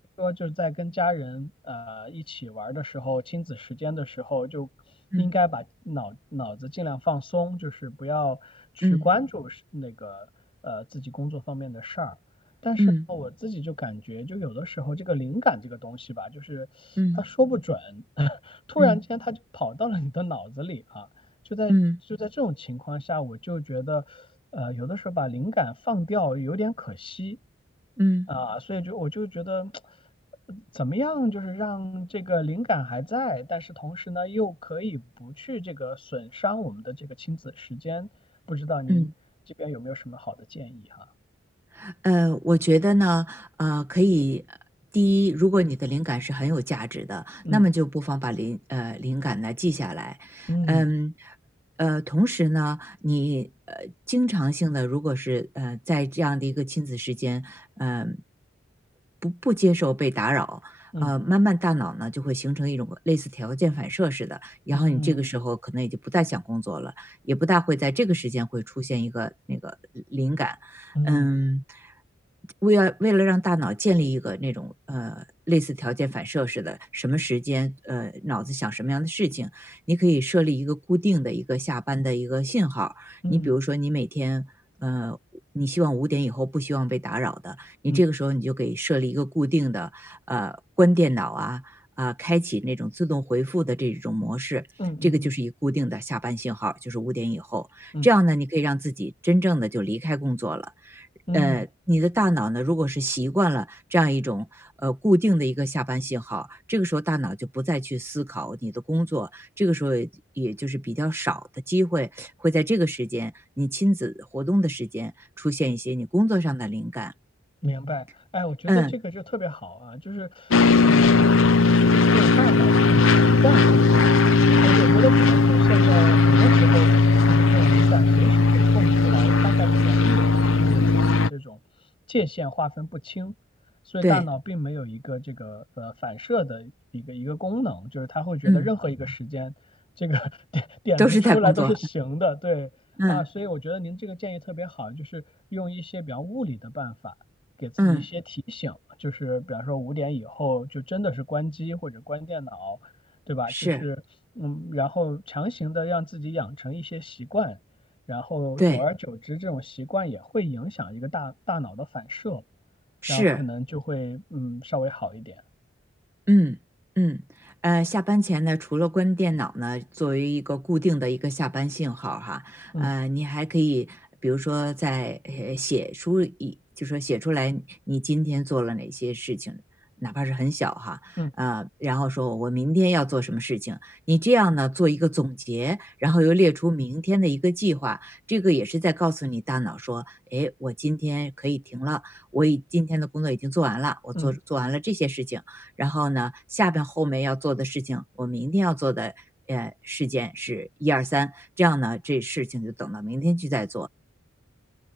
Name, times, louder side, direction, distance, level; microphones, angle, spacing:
voice 1, 0.2-4.7 5.2-10.3 10.6-12.2 12.6-21.8 22.2-27.4 28.3-30.1 30.5-38.1 38.5-39.1 39.6-41.1 47.4-47.6 50.5-50.8 60.9-61.1 64.7-65.3 70.9-71.3 83.2-83.5 87.9-88.0 94.8-95.3 97.9-98.1 101.3-101.6 117.6-133.3 133.8-142.7 143.1-145.2 145.5-147.1 147.6-152.9 153.3-154.0 154.3-157.6 158.1-162.4 163.1-165.4 172.7-172.9 181.2-181.3 194.1-194.3, left 1 dB, 25° left, 7.4 m, -29 dB
voice 2, 28.0-28.3 38.9-39.1 41.7-44.4 44.9-51.3 51.8-58.2 59.2-71.9 72.6-84.5 84.8-85.2 85.5-94.7 95.0-101.1 101.3-110.1 110.4-117.1 118.7-118.9 134.0-134.2 138.4-138.7 141.0-141.7 143.0-143.2 147.8-148.0 153.5-153.8 158.6-158.8 163.0-163.4 166.3-166.6 167.0-179.6 180.0-199.1 199.5-203.9, equal, 10° right, 1.6 m, -24 dB
sound 1, 120.5-131.3, left 3 dB, 75° left, 0.9 m, -17 dB
head